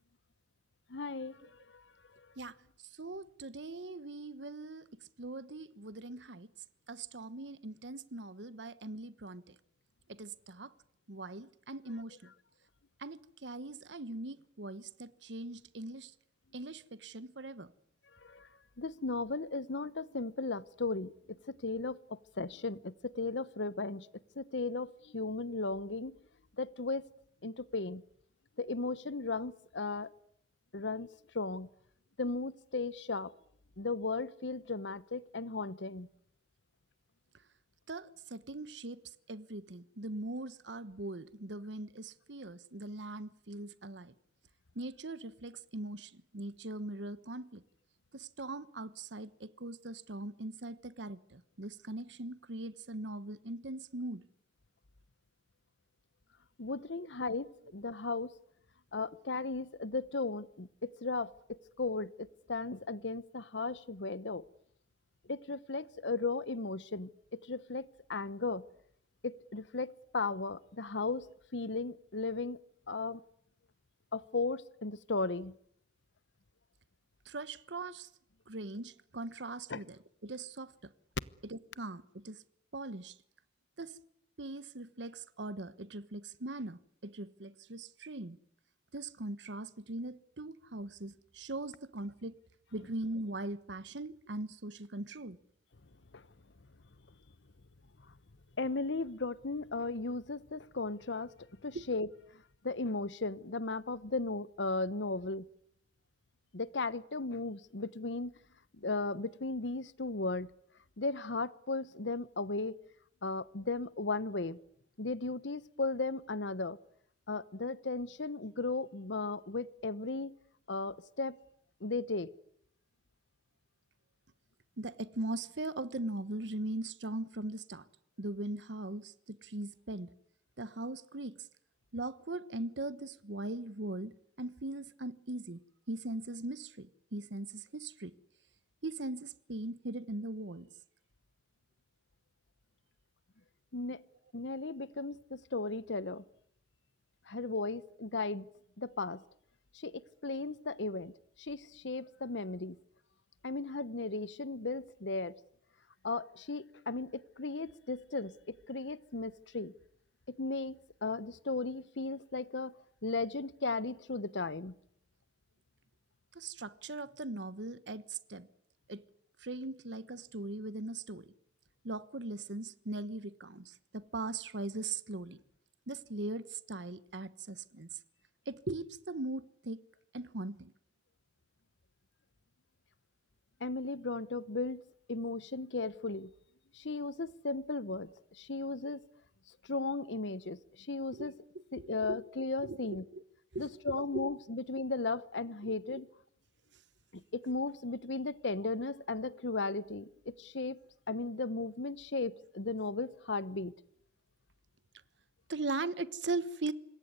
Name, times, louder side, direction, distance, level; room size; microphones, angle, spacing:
voice 1, 0.9-1.4 1.7-1.8 18.2-18.5 18.8-24.1 24.4-26.2 26.6-27.0 27.4-28.0 28.6-30.1 30.7-31.1 31.3-31.7 32.2-33.3 33.8-36.1 56.6-58.3 58.9-64.4 65.3-68.6 69.2-71.3 71.5-72.6 72.9-73.2 74.1-75.5 79.7-79.8 96.1-96.2 98.6-101.3 101.6-102.1 102.6-105.5 106.5-108.3 108.8-110.5 111.0-112.8 113.2-114.6 115.0-116.8 117.3-120.3 120.7-121.4 121.8-122.3 143.7-144.0 144.3-146.2 147.3-148.5 148.8-149.2 149.8-151.1 151.4-152.8 153.4-155.4 156.0-159.7 160.3-162.8 163.0-164.7 183.6-184.8 185.1-186.3 186.7-189.0 189.7-191.3 191.7-193.0 193.6-196.1 197.1-200.8 201.1-203.7, left 3 dB, 85° left, 1.1 m, -36 dB
voice 2, 3.0-4.9 5.2-6.5 6.9-9.5 10.1-10.7 11.1-12.2 13.0-16.1 16.5-17.7 37.9-44.1 44.7-47.6 48.1-54.2 57.0-57.1 77.2-78.1 78.5-80.9 81.5-82.4 82.7-83.1 83.8-84.0 84.4-88.4 88.9-92.4 92.7-95.4 101.7-101.8 124.8-127.9 128.2-130.1 130.6-131.4 131.9-134.1 134.4-135.6 135.9-138.1 138.8-140.7 166.3-168.5 168.9-169.0 169.4-171.3 171.8-175.4 175.9-178.0 178.5-179.8 180.1-180.7 191.1-191.3 191.8-192.2 192.6-193.2 193.5-194.3 205.5-206.7, right 2 dB, 80° right, 1.2 m, -40 dB
26.5 x 21.5 x 9.7 m
head